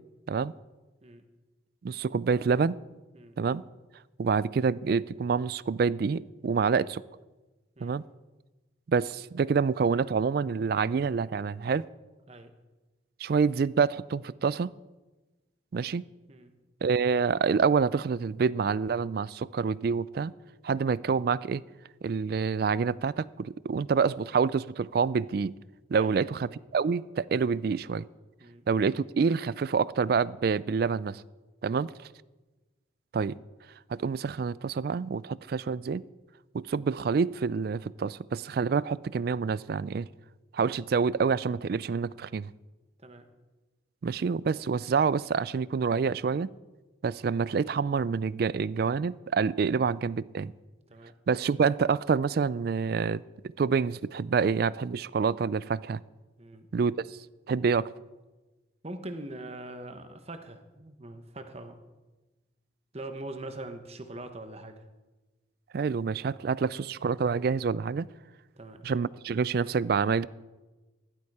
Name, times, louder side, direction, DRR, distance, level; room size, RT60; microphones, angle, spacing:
voice 1, 1.8-2.8 3.4-3.6 4.2-7.0 7.8-8.0 8.9-11.8 13.2-14.7 15.7-16.0 16.8-20.3 20.6-21.6 22.0-25.5 25.9-28.1 28.7-31.2 31.6-31.9 33.1-33.4 33.9-36.0 36.5-40.1 40.5-42.5 44.0-46.5 47.0-50.5 51.3-53.2 53.6-56.0 56.7-56.9 57.5-57.9 65.7-68.1 68.8-70.3, right 5 dB, 50° right, 20 dB, 0.3 m, -27 dB
voice 2, 25.9-26.3 28.4-28.7 43.0-43.3 50.9-51.1 56.4-56.7 58.8-61.8 62.9-64.8 68.6-68.8, right 1 dB, 30° right, 7 dB, 1.1 m, -42 dB
16.5 x 11.5 x 4.8 m, 1.2 s
head